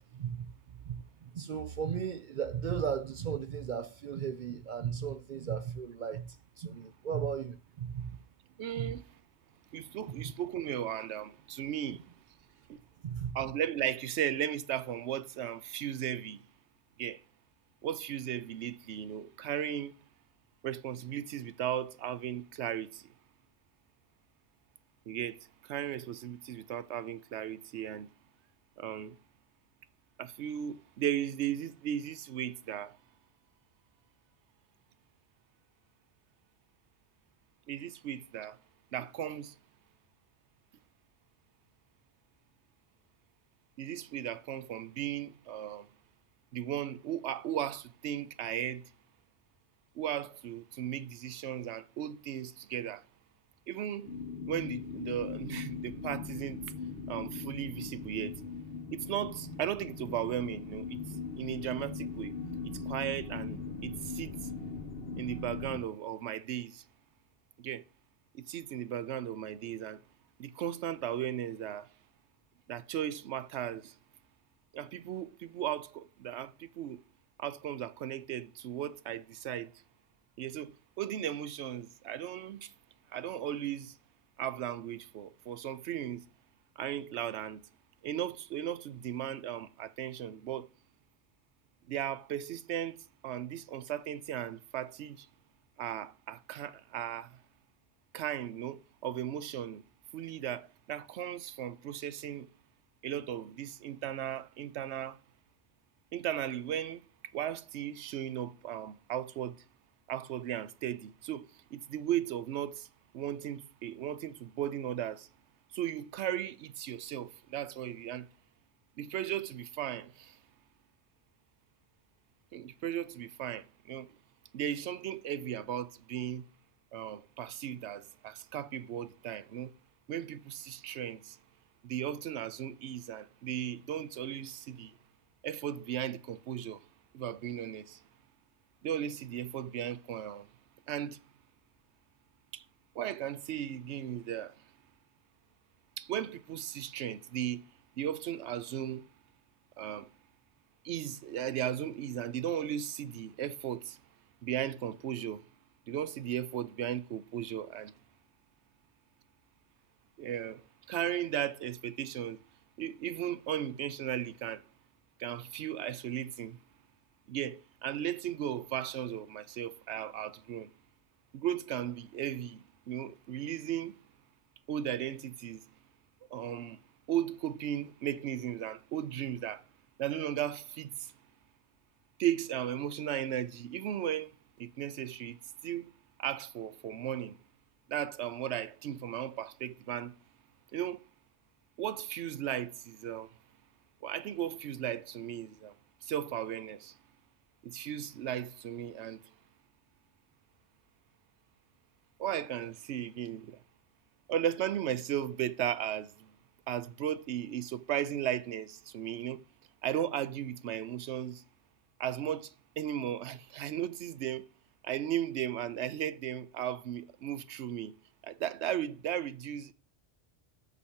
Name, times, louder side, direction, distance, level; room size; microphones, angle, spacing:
voice 1, 0.1-8.2 8.8-8.9 13.0-13.4, right 8 dB, 60° right, 0.5 m, -36 dB
voice 2, 8.6-9.0 9.7-12.1 12.7-12.8 13.3-16.4 17.0-17.2 17.8-19.9 20.6-23.1 25.1-28.1 28.8-29.2 30.2-33.0 37.7-38.6 38.9-39.6 43.8-45.9 46.5-48.9 50.0-53.0 53.7-54.1 54.5-56.6 57.1-58.4 58.9-61.0 61.4-62.3 62.6-64.4 65.2-66.8 67.6-67.8 68.4-70.0 70.4-71.9 72.7-73.9 74.7-77.0 77.4-79.7 80.4-82.7 83.1-83.9 84.4-86.3 86.8-87.6 88.0-90.7 91.9-93.0 93.2-95.3 95.8-97.4 98.1-99.8 100.1-102.5 103.0-105.2 106.1-107.0 107.3-109.6 110.1-112.9 113.1-115.3 115.7-118.3 119.0-120.4 122.5-124.1 124.5-126.5 126.9-129.7 130.1-131.4 131.8-134.9 135.4-136.9 137.1-138.0 138.8-140.5 140.9-141.2 142.5-142.6 143.0-144.6 146.0-147.6 148.0-149.1 149.8-150.1 150.8-154.0 154.4-155.5 155.9-157.9 160.2-162.4 162.8-164.6 165.2-166.6 167.3-170.7 171.3-173.9 174.7-175.7 176.3-176.8 177.1-179.6 180.0-181.1 182.2-184.3 184.6-185.4 185.6-185.9 186.2-187.4 187.9-190.1 190.7-191.0 191.8-193.4 194.0-195.7 196.0-197.0 197.6-199.3 202.2-203.6 204.3-206.3 206.7-209.4 209.8-211.4 212.0-214.5 214.8-218.0 218.2-219.7, right 11 dB, 85° right, 0.9 m, -36 dB
sound 1, 54.0-65.8, left 4 dB, 60° left, 1.3 m, -40 dB
6.4 x 5.6 x 5.7 m
omnidirectional pair, 1.1 m